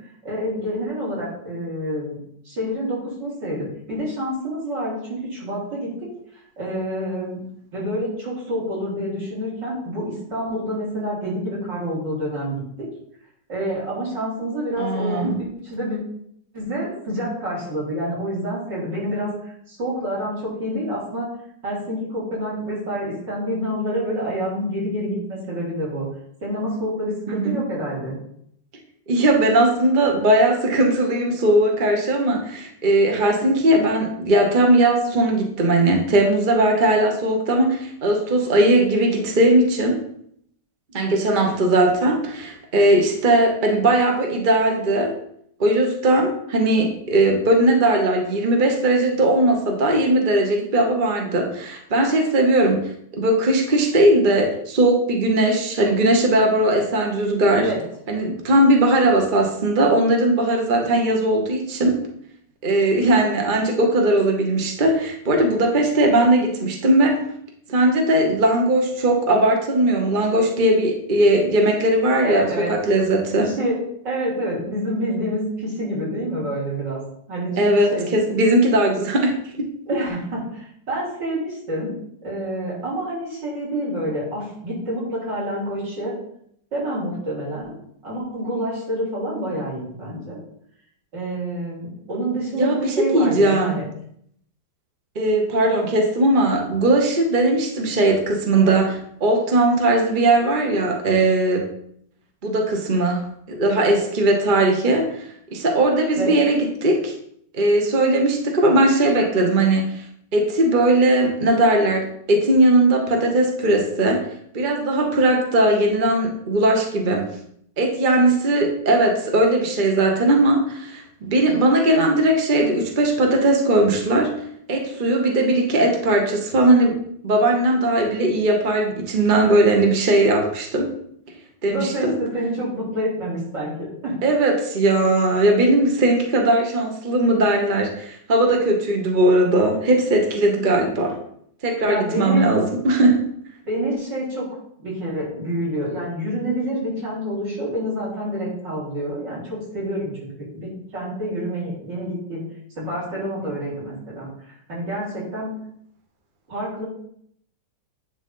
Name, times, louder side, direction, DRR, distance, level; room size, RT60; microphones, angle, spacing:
voice 1, 0.2-2.2 2.4-5.9 6.6-7.4 7.7-12.9 13.5-16.0 16.5-21.3 21.6-26.0 26.4-28.2 57.6-57.8 63.0-63.1 72.2-72.7 73.4-73.8 74.0-77.0 77.3-78.1 79.9-81.9 82.2-86.1 86.7-87.7 88.0-90.4 91.1-93.8 106.2-106.3 131.7-134.2 141.8-142.5 143.7-144.5 144.8-150.3 150.5-152.4 152.8-154.3 154.7-155.5 156.5-156.8, right 1 dB, 80° right, -6 dB, 4.6 m, -27 dB
voice 2, 14.8-15.4 27.3-27.6 29.1-40.0 40.9-45.1 45.6-52.8 53.1-57.7 58.1-62.0 62.6-67.2 67.7-73.5 77.6-80.0 92.5-93.8 95.1-101.7 102.4-105.2 105.5-107.1 107.5-110.0 110.3-114.2 114.5-117.3 117.8-124.3 124.7-130.9 131.6-132.2 134.2-141.2 141.6-143.3, right 1 dB, 30° right, 2 dB, 1.1 m, -19 dB
10.0 x 4.1 x 5.5 m, 0.69 s
omnidirectional pair, 1.9 m